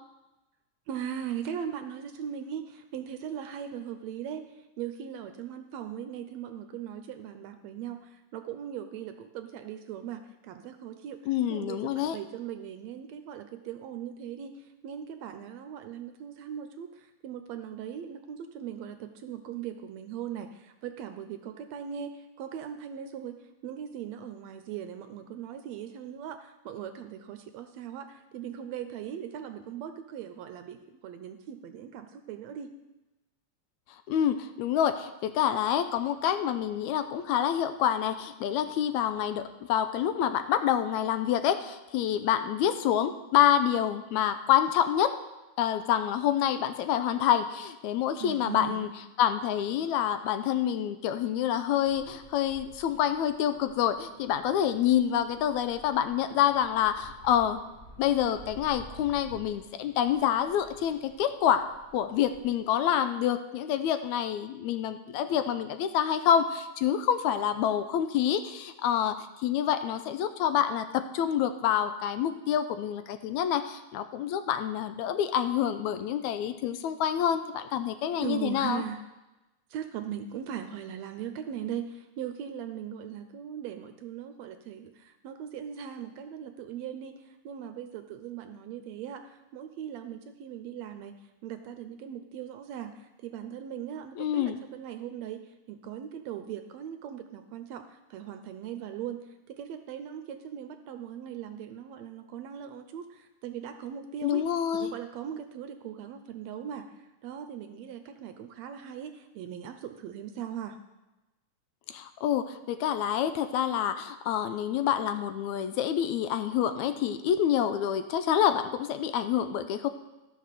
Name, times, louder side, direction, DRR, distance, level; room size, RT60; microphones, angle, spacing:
voice 1, 0.9-11.2 11.5-23.4 23.6-32.7 48.2-48.9 78.2-79.0 79.7-104.5 104.7-110.8, right 9 dB, 75° right, 8 dB, 1.7 m, -39 dB
voice 2, 11.3-12.2 34.1-45.1 45.6-48.9 49.2-57.6 58.0-61.7 61.9-69.1 69.4-78.8 94.2-94.6 104.2-104.9 111.9-119.9, left 10 dB, 80° left, 10 dB, 1.9 m, -27 dB
sound 1, 51.8-62.6, right 1 dB, 20° left, 4.7 m, -52 dB
13.0 x 6.0 x 6.6 m, 1.0 s
omnidirectional pair, 3.5 m